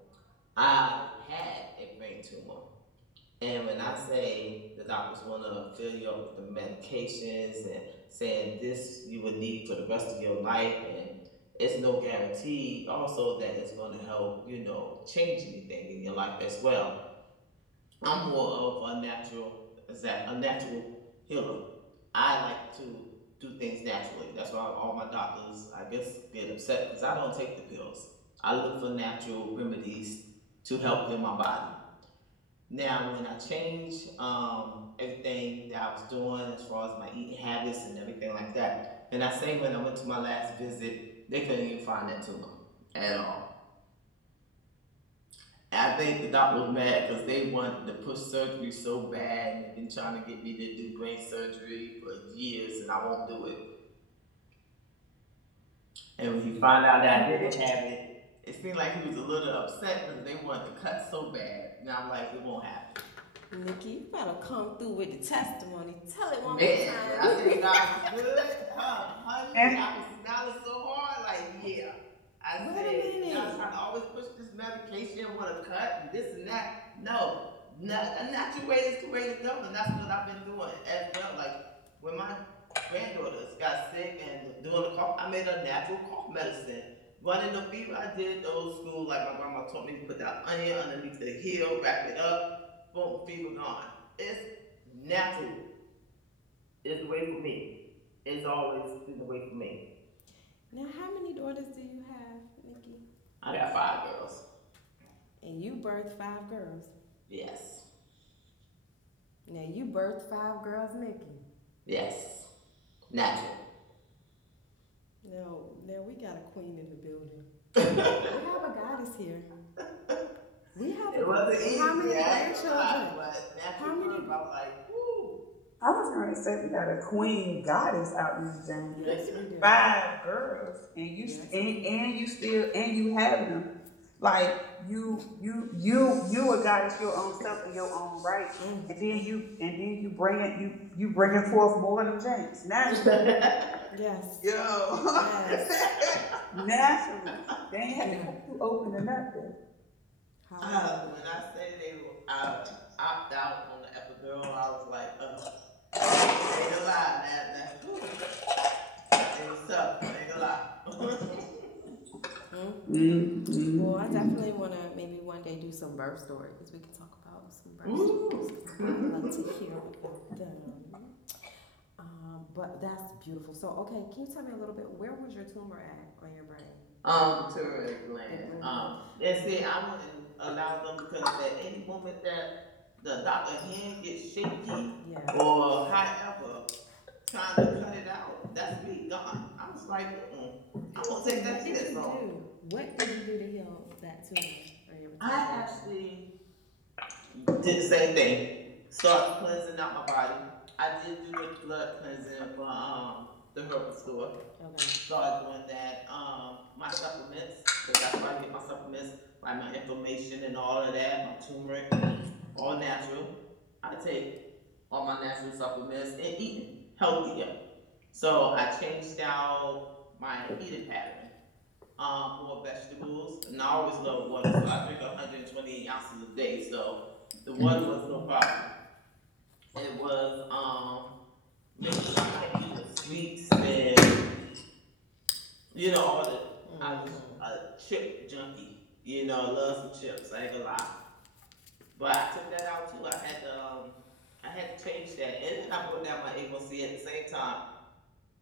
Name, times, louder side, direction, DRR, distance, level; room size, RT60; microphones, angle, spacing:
voice 1, 0.6-2.5 3.4-7.8 8.2-11.1 11.6-16.9 18.0-19.5 19.9-20.8 21.3-21.6 22.1-23.0 23.4-27.9 28.4-30.1 30.6-31.7 32.7-34.7 35.0-38.7 39.1-40.9 41.3-42.5 42.9-43.4 45.7-53.5 56.2-58.0 58.5-62.8 66.4-67.8 68.1-69.9 70.2-71.9 72.4-76.6 77.0-77.3 77.7-81.5 82.0-82.4 82.9-86.8 87.2-92.4 92.9-93.9 94.2-94.4 94.9-95.6 96.8-97.6 98.3-99.8 103.4-104.4 105.0-105.1 107.3-107.6 111.9-112.1 113.1-113.5 117.7-118.7 119.8-120.2 121.1-125.3 129.0-129.4 137.4-137.5 142.9-143.5 143.8-143.9 145.4-146.1 147.5-147.6 150.6-152.7 153.0-155.4 156.5-158.1 159.4-161.9 167.8-169.8 177.0-182.5 183.0-184.9 185.3-186.6 187.3-190.5 191.0-192.2 195.2-196.3 197.3-198.4 198.9-200.4 200.8-203.3 203.6-203.8 204.1-204.3 205.1-207.4 208.0-209.1 209.4-211.8 212.6-213.3 213.8-214.2 214.9-216.7 217.0-217.5 218.1-219.8 220.2-221.3 222.0-226.9 227.5-228.5 229.8-231.0 231.8-233.3 233.6-234.1 235.8-236.5 236.8-238.7 239.0-240.9 242.0-243.8 244.4-247.5, right 2 dB, 80° right, -3 dB, 1.7 m, -32 dB
voice 2, 62.9-69.0 72.6-73.6 100.7-103.0 105.4-106.8 109.5-111.4 115.2-117.5 118.3-119.5 120.7-123.1 123.8-124.3 128.7-129.8 131.2-131.9 135.1-135.3 138.6-139.3 141.1-141.4 142.8-143.1 143.9-144.3 145.2-145.6 147.9-148.4 150.5-151.2 162.5-163.2 163.8-166.5 167.0-167.9 168.8-169.2 169.6-171.1 171.4-171.7 172.0-176.9 178.3-178.9 179.4-179.5 185.0-185.4 186.7-187.0 191.2-195.8 204.6-204.9 228.1-228.4 236.7-237.5 243.3-243.4, left 3 dB, 85° left, 6 dB, 0.7 m, -37 dB
voice 3, 125.8-129.0 129.6-133.6 134.2-134.5 134.8-138.6 139.0-142.9 144.4-146.2 146.5-147.4 147.7-148.1 148.5-149.5 155.9-156.8 157.9-158.8 159.1-159.5 160.3-160.4 161.0-161.3 162.2-162.3 162.9-164.3 181.2-181.3 184.4-184.8 185.2-185.3 187.6-187.7 190.7-190.9 197.0-197.1 197.5-197.7 201.3-201.5 204.8-205.0 206.9-207.0 207.6-208.2 211.9-212.2 224.4-224.7 227.6-227.7 229.7-229.8 231.8-232.4 233.0-233.1 233.5-233.6 234.0-234.1 234.5-234.6, left 1 dB, 15° left, 2 dB, 0.9 m, -28 dB
12.0 x 4.7 x 4.4 m, 0.97 s
head